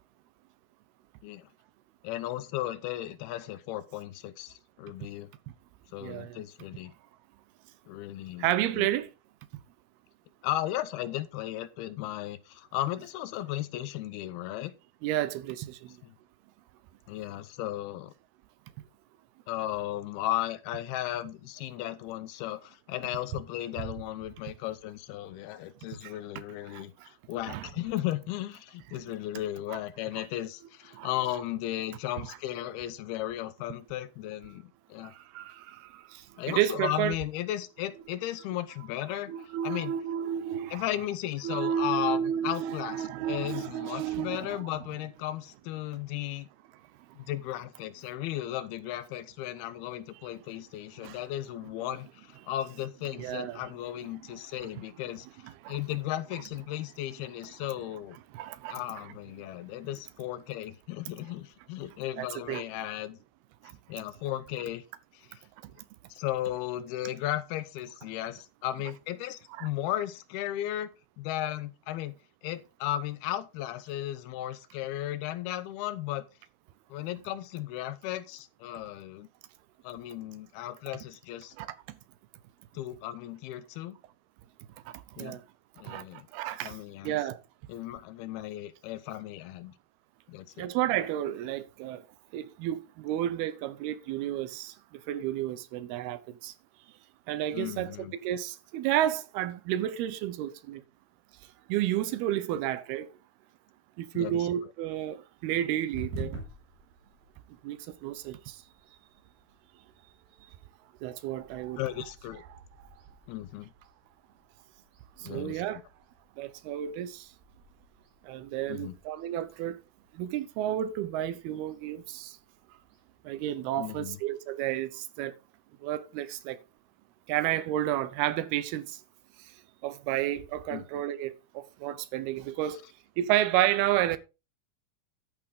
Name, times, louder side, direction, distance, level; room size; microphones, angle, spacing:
voice 1, 2.0-5.3 5.9-6.9 7.9-8.9 10.4-14.7 16.0-16.2 17.1-18.1 19.5-35.1 36.4-39.9 40.7-46.5 47.2-55.3 55.7-58.2 58.7-63.2 63.9-64.8 65.1-65.4 66.1-70.9 71.2-72.2 72.4-76.3 76.9-79.3 79.8-81.6 82.7-84.0 85.2-85.4 85.8-86.3 86.6-87.2 87.7-89.7 90.3-90.7 97.5-98.1 104.1-104.5 111.8-112.4 113.3-113.7 115.2-115.8 118.7-118.9 123.8-124.2 130.7-130.8, left 13 dB, 85° left, 2.9 m, -35 dB
voice 2, 6.0-6.4 8.4-9.1 15.0-16.0 26.0-26.8 27.5-27.7 29.7-29.8 30.9-31.1 35.1-37.2 39.1-40.8 41.4-44.7 51.0-51.2 53.2-53.6 55.6-55.8 58.3-58.8 62.2-62.6 69.6-69.7 81.6-81.7 84.9-85.4 85.8-86.8 87.0-87.4 90.6-92.0 92.3-94.7 95.1-96.5 97.3-97.9 98.2-100.8 101.7-103.1 104.0-106.4 107.6-108.6 111.0-111.8 112.5-112.6 115.2-115.8 116.4-117.3 118.2-119.8 120.1-122.4 123.2-125.3 125.8-126.6 127.3-129.0 129.8-132.8 133.2-134.2, right 12 dB, 90° right, 2.9 m, -31 dB
sound 1, 105.9-123.8, right 2 dB, 75° right, 4.9 m, -49 dB
11.5 x 8.8 x 3.7 m
omnidirectional pair, 4.4 m